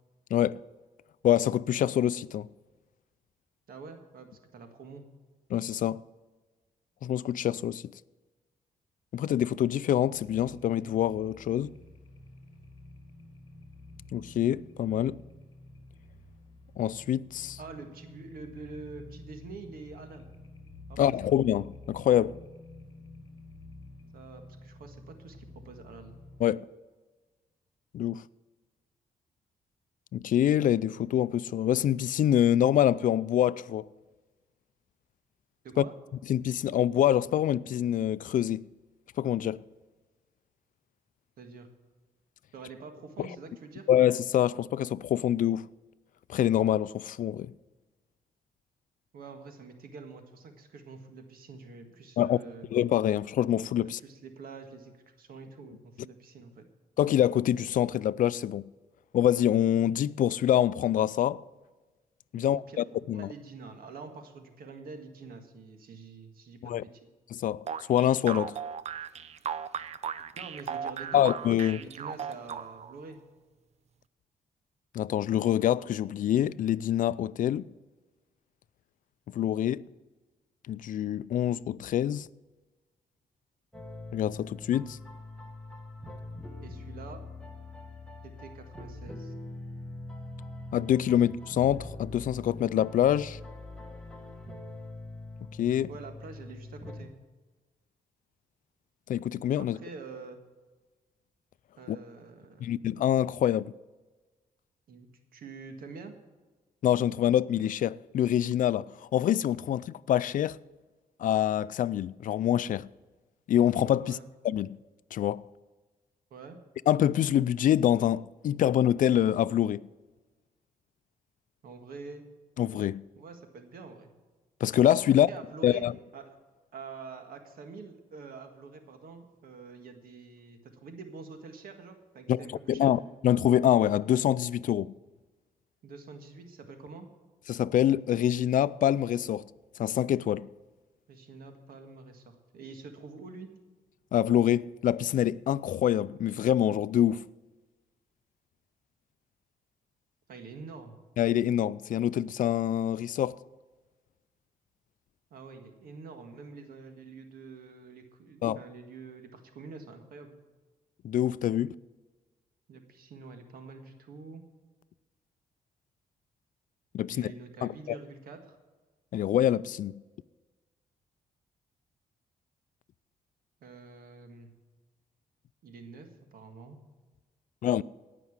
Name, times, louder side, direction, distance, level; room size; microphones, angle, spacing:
voice 1, 1.2-2.5 5.5-6.0 7.0-7.8 9.1-11.7 14.1-15.2 16.8-17.6 21.0-22.4 26.4-26.6 27.9-28.2 30.1-33.9 35.8-35.9 36.3-38.6 39.2-39.6 43.9-45.6 46.3-47.5 52.2-52.4 52.7-54.0 57.0-58.7 59.1-61.4 62.3-63.3 66.6-66.8 67.3-68.6 71.1-71.8 74.9-77.7 79.3-79.8 80.7-82.3 84.1-85.0 90.7-93.4 95.6-95.9 99.1-99.8 101.9-102.0 102.6-103.7 106.8-110.6 111.2-112.9 113.5-114.2 114.4-114.8 115.1-115.4 116.9-119.9 122.6-123.0 124.6-125.3 125.6-125.9 132.3-132.4 132.7-134.9 137.5-139.4 139.8-140.5 144.1-147.2 151.2-153.4 158.4-158.6 161.0-161.7 166.9-167.3 167.6-168.0 169.1-170.0 177.6-177.8, left 11 dB, 65° left, 0.4 m, -26 dB
voice 2, 3.7-5.0 17.6-20.3 20.9-21.3 24.1-26.1 35.6-36.0 41.4-41.7 42.5-43.9 49.1-52.7 53.8-56.6 62.4-62.8 63.1-66.9 70.3-71.3 71.7-73.2 86.6-87.2 88.2-89.3 95.9-97.1 99.6-100.4 101.8-102.8 104.9-106.1 114.0-114.3 116.3-116.6 121.6-122.2 123.2-124.1 125.1-125.8 126.1-126.4 126.7-132.9 135.8-137.1 141.1-143.5 150.3-151.0 155.3-160.3 162.7-164.4 167.1-168.6 173.6-174.5 175.6-176.8, right 4 dB, 80° right, 1.7 m, -46 dB
sound 1, 9.9-26.4, left 2 dB, 30° left, 2.2 m, -50 dB
sound 2, 67.7-73.0, right 7 dB, 45° right, 0.6 m, -36 dB
sound 3, 83.7-97.0, left 2 dB, 5° left, 1.8 m, -43 dB
17.5 x 6.0 x 7.3 m
cardioid pair, 105°, 15 cm